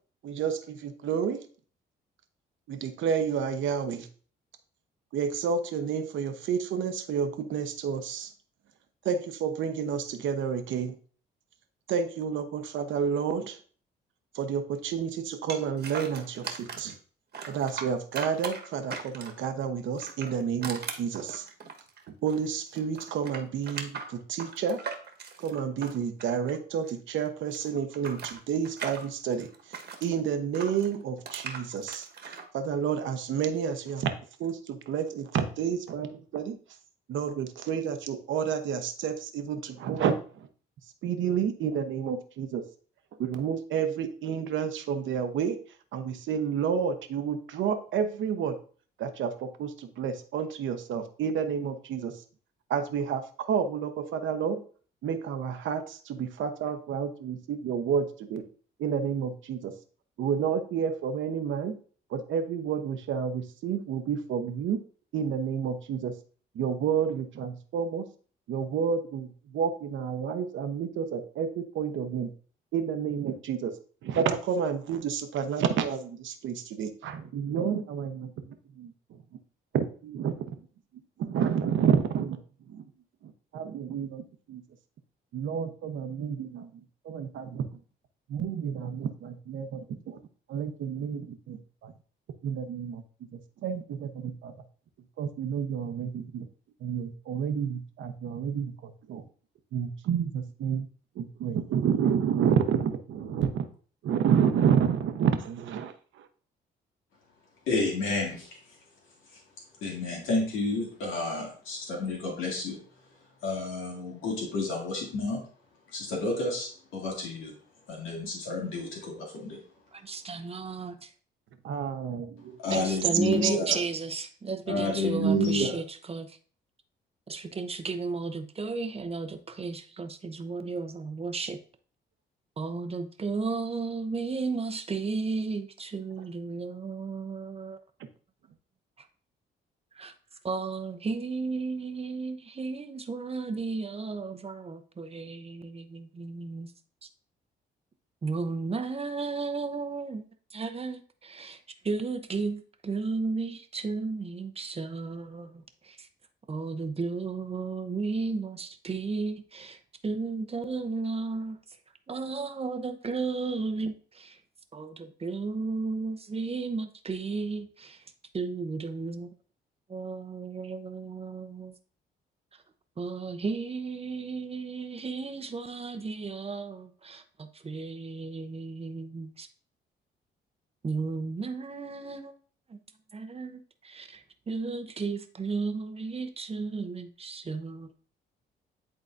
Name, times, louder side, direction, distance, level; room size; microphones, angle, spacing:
voice 1, 0.2-1.4 2.7-4.1 5.1-8.3 9.0-10.9 11.9-13.6 14.3-16.9 17.5-21.4 22.2-24.8 25.4-29.5 30.0-32.1 32.5-34.1 34.4-36.5 37.1-40.2 41.0-42.6 43.2-45.5 45.9-48.5 49.0-52.1 52.7-53.2 53.5-54.6 55.0-58.4 58.8-59.7 60.2-61.8 62.1-64.8 65.1-66.1 66.6-68.1 68.5-72.3 72.7-73.7 74.0-78.3 78.8-78.9 79.7-80.4 81.2-82.4 82.7-82.8 83.5-84.2 84.5-84.6 85.3-86.7 87.0-87.7 88.3-90.2 90.5-91.9 92.4-93.0 93.3-94.5 95.2-96.5 96.8-99.2 99.7-100.9 101.2-103.6 104.0-105.9 121.6-122.6 123.0-123.5 125.1-125.7, right 7 dB, 75° right, 0.9 m, -30 dB
sound 1, 15.5-16.9 17.3-19.5 19.9-22.5 22.7-26.9 27.2-30.1 30.5-32.4, right 5 dB, 55° right, 1.3 m, -39 dB
voice 2, 107.7-108.8 109.3-109.4 109.8-112.8 113.4-115.4 115.9-117.5 117.9-119.6 122.6-123.8 124.7-125.7, left 3 dB, 90° left, 2.1 m, -30 dB
voice 3, 119.9-121.1 122.7-126.4 127.3-131.6 132.6-137.8 140.0-140.1 140.4-146.7 148.2-150.2 150.5-151.6 151.8-156.0 156.5-159.8 160.0-161.6 162.1-164.4 164.7-168.0 168.3-169.3 169.9-171.7 173.0-179.5 180.8-182.3 182.7-182.8 183.1-187.9, right 4 dB, 30° right, 0.7 m, -34 dB
10.5 x 3.8 x 2.6 m
cardioid pair, 90°, 20 cm